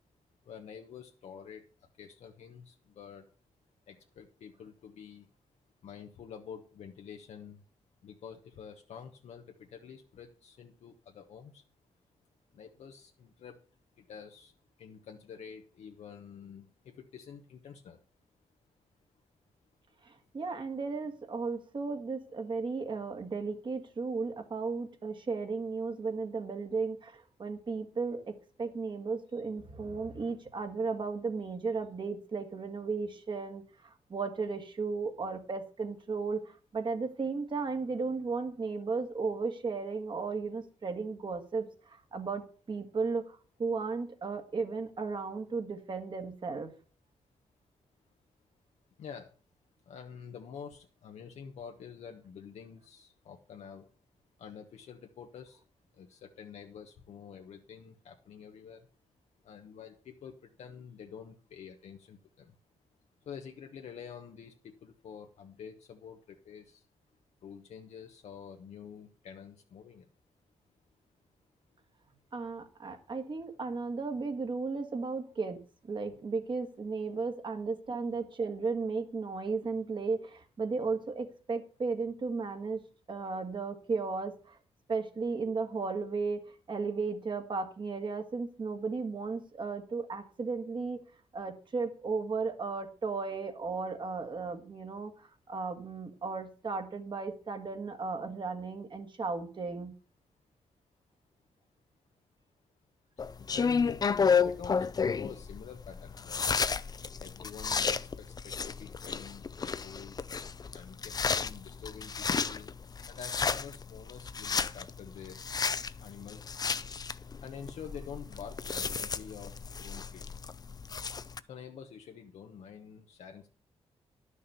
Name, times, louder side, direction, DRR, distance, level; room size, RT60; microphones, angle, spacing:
voice 1, 0.5-1.6 2.0-3.3 3.9-5.3 5.8-7.6 8.0-11.6 12.5-13.6 14.1-14.5 14.8-18.0 49.0-49.3 49.9-53.9 54.4-55.6 56.0-58.8 59.4-60.3 60.6-62.5 63.3-66.8 67.4-70.1 103.5-104.0 104.4-106.6 107.2-110.1 110.7-112.8 113.1-115.4 116.0-116.6 117.4-120.2 121.5-123.5, left 7 dB, 80° left, 3 dB, 1.1 m, -48 dB
voice 2, 20.0-46.7 72.3-82.8 83.1-84.6 84.9-86.4 86.7-91.0 91.3-99.9, right 4 dB, 45° right, 6 dB, 1.8 m, -35 dB
sound 1, 103.2-121.4, left 5 dB, 35° left, 0.5 m, -32 dB
11.0 x 6.6 x 6.8 m, 0.39 s
cardioid pair, 100°, 11 cm